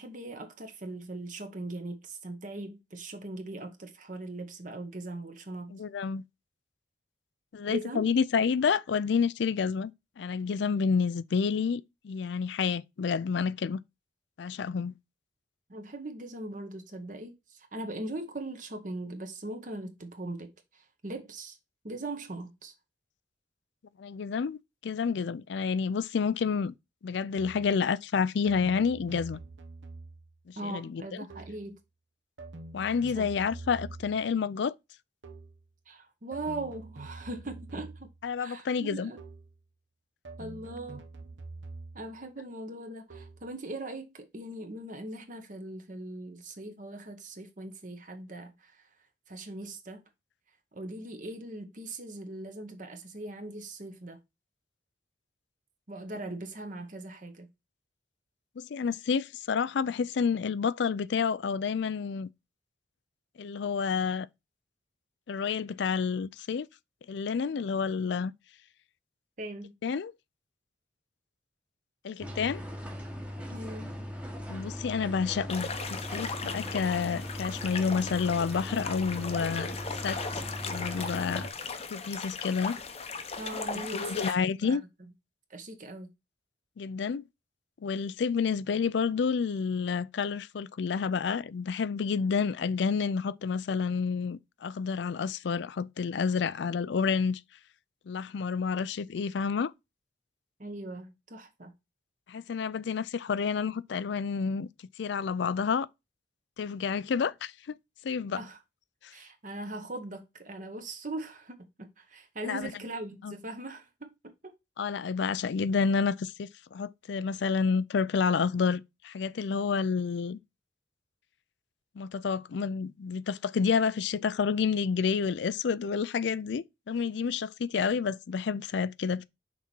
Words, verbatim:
بتحبي ايه اكتر في ال في الشوبينج؟ يعني بتستمتعي بالشوبينج بيه اكتر في حوار اللبس بقى والجزم والشنط؟ جزم. ازاي جزم. تخليني سعيدة وديني اشتري جزمة. انا الجزم بالنسبة لي يعني حياة بجد معنى الكلمة. بعشقهم. انا بحب الجزم برضو تصدقي. انا بانجوي كل الشوبينج بس ممكن ارتبهم لك: لبس، جزم، شنط. لا، انا جزم جزم جزم انا يعني بصي ممكن بجد الحاجة اللي ادفع فيها يعني الجزمة. ده شيء اه غريب لا ده جدا. حقيقي. وعندي صح. زي عارفة اقتناء المجات. واو. انا بقى بقتني جزم. الله. انا بحب الموضوع ده. طب انت ايه رأيك، يعني بما ان احنا في ال... في الصيف، او دخلت الصيف وانت حد فاشونيستا، قولي لي ايه البيسز اللي لازم تبقى اساسية عندي الصيف ده واقدر البسها مع كذا حاجة. بصي انا الصيف الصراحة بحس ان البطل بتاعه او دايما اللي هو الرويال بتاع الصيف اللينن اللي هو تاني. الكتان. الكتان. مم. بصي انا بعشقه في الصيف بقى ك كشمايو مثلا لو على البحر او ست اللي بيبقى تو بيسز كده. اه ميني البيبي بيس العادي بتبقى بتبقى شيك قوي. جدا. والصيف بالنسبة لي برضو الكالرفول كلها بقى بحب جدا اتجنن احط مثلا اخضر على الاصفر احط الازرق على الاورنج الاحمر معرفش في ايه فاهمة. ايوه تحفة. بحس ان انا بدي نفسي الحرية ان انا احط الوان كتير على بعضها تفجع كده. صيف بقى. اه انا هاخدك انا بصوا. لا عزيز بجد. الكلاودز اه فاهمة. اه لا بعشق جدا ان انا في الصيف احط مثلا بيربل على اخضر الحاجات اللي هو ال... ما, تتوق... ما بتفتقديها بقى في الشتاء خروجي من الجراي والاسود والحاجات دي رغم ان دي مش شخصيتي قوي بس بحب ساعات كده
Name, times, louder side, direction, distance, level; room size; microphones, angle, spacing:
voice 1, 0.0-5.7 7.7-8.1 15.7-21.6 21.8-22.7 30.6-31.8 33.1-33.3 35.9-38.1 38.4-39.2 40.4-41.1 41.9-48.9 49.3-50.0 50.7-54.2 55.9-57.5 69.4-69.8 73.5-73.9 83.4-84.3 84.5-84.8 85.5-86.1 100.6-101.7 108.4-108.6 109.1-114.5, right 2 dB, 40° right, 1.1 m, -40 dB
voice 2, 5.7-6.2 7.5-9.9 10.2-13.8 14.4-15.0 24.0-26.7 27.0-29.4 30.5-31.0 32.7-34.7 38.2-39.1 58.6-62.3 63.4-64.3 65.3-66.7 67.1-68.3 69.8-70.1 72.0-72.6 74.5-79.7 80.0-80.4 80.7-81.5 81.9-82.8 83.9-84.8 86.8-87.2 87.8-97.4 98.1-99.7 102.3-104.7 105.0-105.9 106.6-107.8 108.0-108.4 109.0-109.1 112.4-112.7 113.2-113.3 114.8-120.4 122.0-129.3, left 5 dB, 65° left, 0.4 m, -29 dB
sound 1, 27.4-27.8 28.4-30.4 31.3-31.7 32.4-34.3 35.2-35.6 36.3-38.3 39.2-39.6 40.3-42.2 43.1-43.5, right 3 dB, 75° right, 1.1 m, -46 dB
sound 2, 72.2-81.5, equal, 5° right, 1.1 m, -39 dB
nice water seamless loop, 75.5-84.3, left 4 dB, 30° left, 0.7 m, -37 dB
5.9 x 4.2 x 4.4 m
head